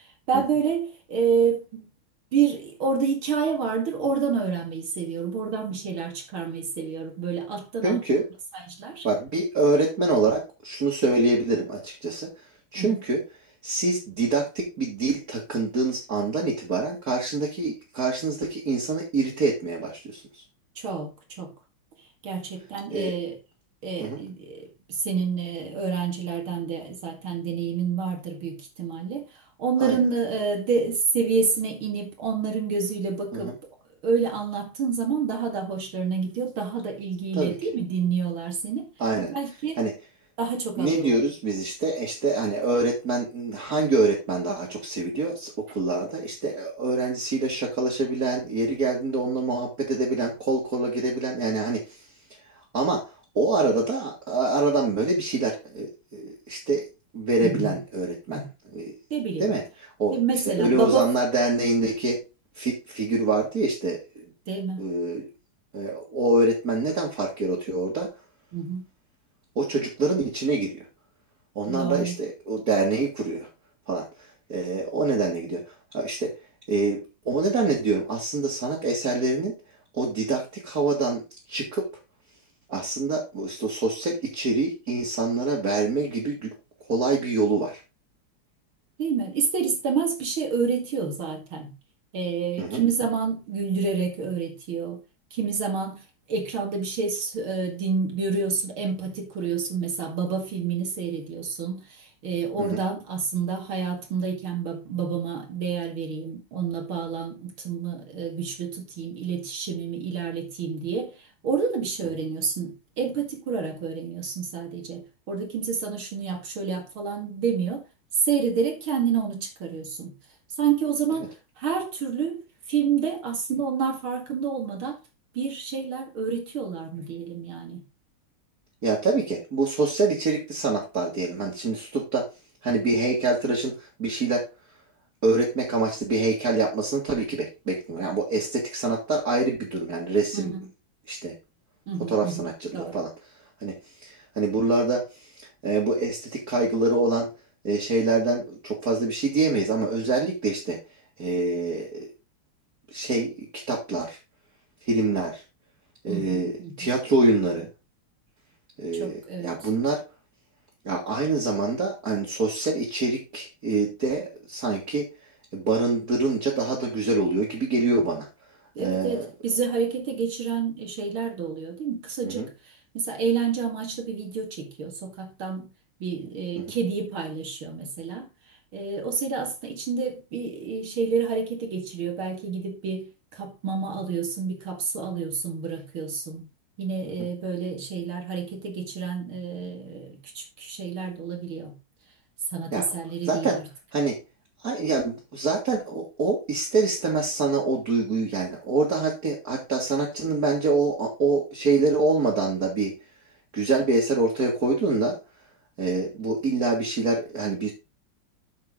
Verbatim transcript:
Ben böyle e, bir orada hikaye vardır, oradan öğrenmeyi seviyorum. Oradan bir şeyler çıkarmayı seviyorum. Böyle alttan alta Çünkü mesajlar. bak, bir öğretmen olarak şunu söyleyebilirim açıkçası. Hı Çünkü siz didaktik bir dil takındığınız andan itibaren karşındaki karşınızdaki insanı irite etmeye başlıyorsunuz. Çok çok. Gerçekten e, E, e, hı hı, e, senin e, öğrencilerden de zaten deneyimin vardır büyük ihtimalle. Onların aynen. e, de seviyesine inip onların gözüyle Hı hı, bakıp öyle anlattığın zaman daha da hoşlarına gidiyor. Daha da tabii ilgiyle değil ki. mi dinliyorlar seni? Aynen. Belki Hani daha çok ne alıyor. diyoruz biz işte işte hani öğretmen, hangi öğretmen daha çok seviliyor okullarda? İşte öğrencisiyle şakalaşabilen, yeri geldiğinde onunla muhabbet edebilen, kol kola girebilen, yani hani. Ama o arada da aradan böyle bir şeyler e, e, işte Hı hı. verebilen öğretmen. E, Ne Değil bileyim. mi? E, O işte Mesela Ölü baba Ozanlar Derneği'ndeki fi- figür vardı ya işte, değil mi? e, e, o öğretmen neden fark yaratıyor orada? Hı hı. O çocukların içine giriyor. Onlar da Doğru. işte o derneği kuruyor falan. E, o nedenle gidiyor. Ha işte e, o nedenle diyorum, aslında sanat eserlerinin o didaktik havadan çıkıp aslında bu işte sosyal içeriği insanlara verme gibi kolay bir yolu var. Değil mi? İster istemez bir şey öğretiyor zaten. Hı Ee, hı. Kimi zaman güldürerek öğretiyor. Kimi zaman ekranda bir şey e, din görüyorsun, empati kuruyorsun. Mesela Baba filmini seyrediyorsun. Ee, Hı hı. Oradan aslında hayatımdayken ba- babama değer vereyim, onunla bağlantımı e, güçlü tutayım, iletişimimi ilerleteyim diye. Orada da bir şey öğreniyorsun. Empati kurarak öğreniyorsun sadece. Orada kimse sana şunu yap, şöyle yap falan demiyor, seyrederek kendine onu çıkarıyorsun. Sanki o zaman Evet. her türlü filmde aslında onlar farkında olmadan bir şeyler öğretiyorlar mı diyelim yani. Ya tabii ki bu sosyal içerikli sanatlar diyelim. Hani şimdi tutup da hani bir heykeltıraşın bir şeyler öğretmek amaçlı bir heykel yapmasını tabii ki bek bekliyorum. Yani bu estetik sanatlar ayrı bir durum. Yani Hı hı, resim, işte hı hı, hı fotoğraf hı. sanatçılığı Doğru. falan. Hani hani buralarda e, bu estetik kaygıları olan e, şeylerden çok fazla bir şey diyemeyiz, ama özellikle işte e, şey kitaplar, filmler, Hı hı, e, hı hı. tiyatro oyunları, e, Çok ya evet. bunlar, ya aynı zamanda hani sosyal içerik e, de sanki barındırınca daha da güzel oluyor gibi geliyor bana. E, Evet evet, bizi harekete geçiren e, şeyler de oluyor değil mi? hı hı, Kısacık mesela eğlence amaçlı bir video çekiyor. Sokaktan bir hı e, hı, kediyi paylaşıyor mesela. E, o seni aslında içinde bir e, şeyleri harekete geçiriyor. Belki gidip bir kap mama alıyorsun, bir kap su alıyorsun, bırakıyorsun. Yine hı hı. e, böyle şeyler harekete geçiren e, küçük şeyler de olabiliyor. Sanat Ya eserleri diyeyim zaten artık. hani ay- ya zaten o, o ister istemez sana o duyguyu, yani orada hatta hatta sanatçının bence o o şeyleri olmadan da bir güzel bir eser ortaya koyduğunda, e, bu illa bir şeyler, hani bir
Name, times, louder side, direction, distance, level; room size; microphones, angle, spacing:
voice 1, 0.3-1.9 2.3-8.0 8.7-9.1 12.8-13.0 20.8-21.1 21.4-21.5 22.2-23.3 23.8-29.3 29.6-33.5 34.0-38.9 39.2-39.8 40.4-41.2 57.4-57.7 58.3-58.5 59.1-59.5 60.1-61.1 64.5-64.9 68.5-68.8 71.7-72.2 89.0-91.7 92.1-95.0 95.3-96.0 96.3-111.1 111.4-117.8 118.3-120.1 120.6-121.3 121.6-122.4 122.7-125.0 125.3-127.8 140.3-140.7 141.9-142.5 142.7-143.0 156.1-156.9 158.9-159.5 168.8-172.5 172.9-175.7 176.0-178.2 178.7-186.5 186.8-191.8 192.5-193.6, right 6 dB, 70° right, 3.0 m, -28 dB
voice 2, 7.8-8.3 9.0-12.3 12.7-13.2 13.6-20.4 22.9-23.1 24.0-24.2 29.8-30.0 33.3-33.5 37.3-37.5 39.0-39.3 39.8-39.9 40.8-52.0 52.7-56.8 57.1-58.4 58.7-59.0 59.4-59.6 60.0-60.2 60.5-62.2 62.6-64.3 64.8-65.3 65.7-68.1 69.6-70.8 71.6-73.5 73.9-74.0 74.5-75.6 75.9-76.3 76.7-77.0 77.3-79.5 79.9-81.9 82.7-86.5 86.9-87.8 92.6-92.8 102.6-102.8 128.8-132.3 132.6-134.5 135.2-140.6 141.1-141.3 142.1-143.1 143.6-143.7 144.0-147.3 147.6-150.8 151.2-152.1 152.9-153.3 153.7-154.2 154.8-155.4 156.0-157.7 158.8-160.0 160.8-165.1 165.5-168.3 168.8-169.3 172.2-172.5 187.2-187.3 192.7-192.8 193.3-193.6 193.9-194.2 194.6-202.9 203.5-205.2 205.8-207.7, right 3 dB, 45° right, 2.4 m, -25 dB
8.4 x 6.7 x 3.8 m
omnidirectional pair, 2.3 m